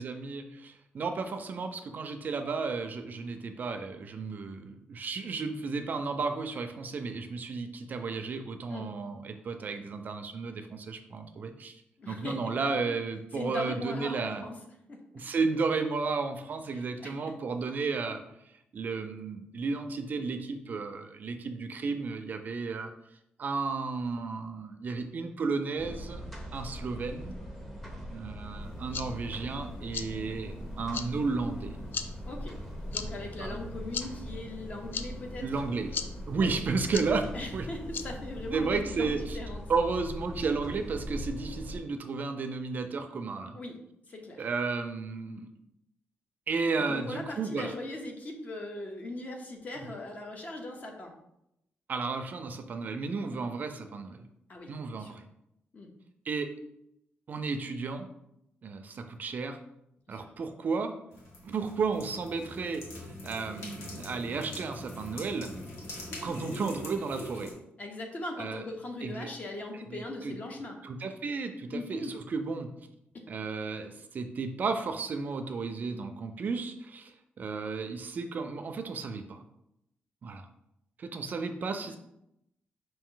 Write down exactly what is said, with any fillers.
Amis, non pas forcément parce que quand j'étais là-bas, heu, je je n'étais pas, heu, je me je je ne faisais pas un embargo sur les Français, mais je me suis dit: «Quitte à voyager, Mmh. autant être pote avec des internationaux, des Français, je pourrais en trouver». Donc non, non, là, heu, C'est une pour, heu, denrée moins donner rare en la France. c'est une denrée moins rare en France exactement pour donner, heu, le, mmh, l'identité de l'équipe, heu, l'équipe du crime, il y avait, heu, un il y avait une Polonaise, un Slovène, heu, un Norvégien et un Hollandais. OK, donc avec la Voilà. langue commune qui est l'anglais peut-être? L'anglais. Oui, parce que là, oui. Ça fait C'est vraiment vrai que beaucoup de langues c'est différentes. heureusement qu'il y a l'anglais parce que c'est difficile de trouver un dénominateur commun là. Oui, c'est clair. Hem et Donc heu, du voilà coup, partie la voilà. joyeuse équipe, heu, universitaire, heu, à la recherche d'un sapin. À la recherche d'un sapin de Noël, mais nous on veut un vrai sapin de Noël. Ah oui, Nous on veut bien un sûr. vrai Mmh. et on est étudiants, heu, ça coûte cher. Alors pourquoi pourquoi on s'embêterait, hem, à aller acheter un sapin de Noël quand on peut en trouver dans la forêt? Exactement, quand on Heu, peut prendre une exact hache et aller en couper un de ses tout blanches mains. tout à fait, tout à Mmh fait. Sauf mh. que bon, heu, c'était pas forcément autorisé dans le campus. Heu, c'est comme en fait, on savait pas. Voilà. En fait, on savait pas si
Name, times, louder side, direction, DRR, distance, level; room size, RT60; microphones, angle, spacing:
voice 1, 0.0-11.8 12.1-14.5 15.1-18.2 18.7-22.9 23.4-26.3 26.5-27.4 28.1-31.8 33.4-33.6 35.4-35.9 36.3-37.3 37.5-37.7 38.5-39.4 39.7-43.6 44.4-45.5 46.5-47.7 49.8-49.9 51.9-54.3 54.7-55.2 56.3-56.5 57.3-58.1 58.6-59.6 60.1-60.9 61.4-65.5 66.2-67.5 68.4-68.6 69.0-69.3 69.9-70.3 70.8-72.7 73.3-79.4 80.2-80.5 81.0-82.0, right 4 dB, 45° right, 7 dB, 0.4 m, -33 dB
voice 2, 12.0-12.4 13.3-14.5 14.9-15.0 16.7-17.3 32.3-32.6 32.8-35.4 36.4-36.5 37.3-39.6 43.5-43.8 44.1-44.5 46.8-51.1 54.5-55.1 55.7-55.9 60.1-60.3 67.8-70.8 71.7-72.1 73.1-73.3 81.8-82.0, left 2 dB, 35° left, 2 dB, 0.8 m, -39 dB
ambient-tower, 25.8-41.8, equal, 5° left, 0.7 m, -41 dB
sound 1, 28.6-38.8, left 6 dB, 55° left, 0.3 m, -42 dB
sound 2, 61.1-67.5, left 1 dB, 85° left, 1.2 m, -43 dB
5.3 x 2.6 x 3.8 m, 0.82 s
wide cardioid pair, 140°, 4 cm